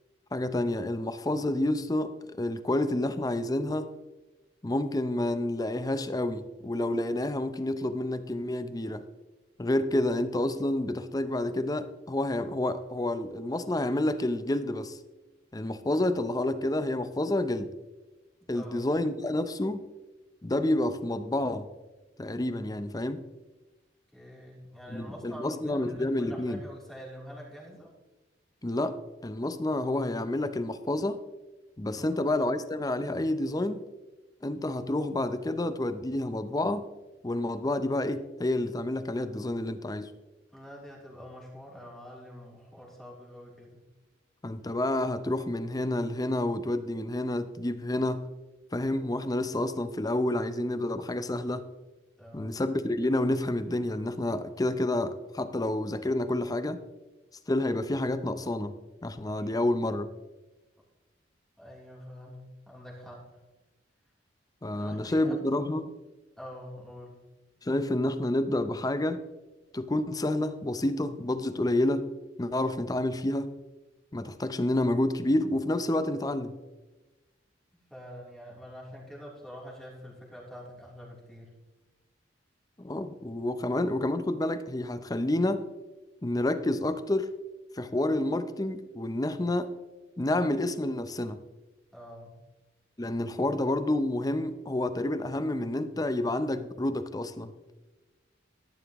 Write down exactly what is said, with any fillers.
حاجة تانية، المحفظة دي يسطا الكواليتي اللي احنا عايزينها ممكن ما نلاقيهاش قوي، ولو لقيناها ممكن يطلب منك كمية كبيرة. غير كده انت اصلا بتحتاج بعد كده، هو هي هو هو المصنع هيعمل لك الجلد بس، المحفظة يطلعها لك كده هي محفظة جلد. اه. الديزاين بقى نفسه ده بيبقى في مطبعة تقريبا، يعني فاهم. اوكي. يعني المصنع مش المصنع مش بيعمل لك بيعمل كل حاجة الاتنين. ويسلمها لك جاهزة؟ لا، المصنع هو هيعمل لك المحفظة، بس انت اه. بقى لو عايز تعمل عليها اي ديزاين انت هتروح بعد كده توديها مطبعة، والمطبعة دي بقى ايه هي اللي تعمل لك عليها الديزاين اللي انت عايزه. لا دي هتبقى مشوار يا معلم، حوار صعب أوي كده. انت بقى هتروح من هنا لهنا وتودي من هنا تجيب هنا، فاهم. واحنا لسه اصلا في الاول عايزين نبدأ بحاجة سهلة، اه. نثبت رجلينا ونفهم الدنيا، ان احنا كده كده حتى لو ذاكرنا كل حاجة ستيل هيبقى في حاجات ناقصانا، احنا دي اول مرة. أيوة فاهم، عندك حق. فانا شايف طيب. بصراحة، اه قول. شايف ان احنا نبدأ بحاجة تكون سهلة بسيطة بادجت قليلة نعرف نتعامل فيها، ما تحتاجش مننا مجهود كبير وفي نفس الوقت نتعلم. فعلا يعني، ما أنا عشان كده بصراحة شايف الفكرة بتاعتك أحلى بكتير. اه، وكمان وكمان خد بالك هي هتخلينا نركز اكتر في حوار الماركتينج، وان احنا نعمل اسم لنفسنا، اه. لان الحوار ده برضو مهم، هو تقريبا اهم من ان انت يبقى عندك برودكت اصلا.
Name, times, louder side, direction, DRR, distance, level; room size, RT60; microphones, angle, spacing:
voice 1, 0.3-3.9 4.6-9.0 9.6-15.0 15.5-17.7 18.5-19.9 20.4-21.7 22.2-23.2 24.9-26.6 28.6-31.2 31.8-33.9 34.4-36.8 37.2-40.1 44.4-48.3 48.7-51.7 52.3-56.8 57.5-58.7 59.0-60.1 64.6-65.9 67.6-69.2 69.7-72.1 72.4-73.5 74.1-76.5 82.8-85.6 86.2-87.3 87.8-89.7 90.2-91.4 93.0-97.5, left 1 dB, 20° left, 11 dB, 0.6 m, -29 dB
voice 2, 18.4-18.9 24.1-27.9 31.9-32.3 40.5-43.8 52.2-52.6 59.4-59.6 61.6-63.3 64.7-65.5 66.4-67.2 77.9-81.5 91.9-92.4, equal, 5° left, -5 dB, 3.1 m, -46 dB
13.0 x 11.0 x 3.0 m, 1.1 s
head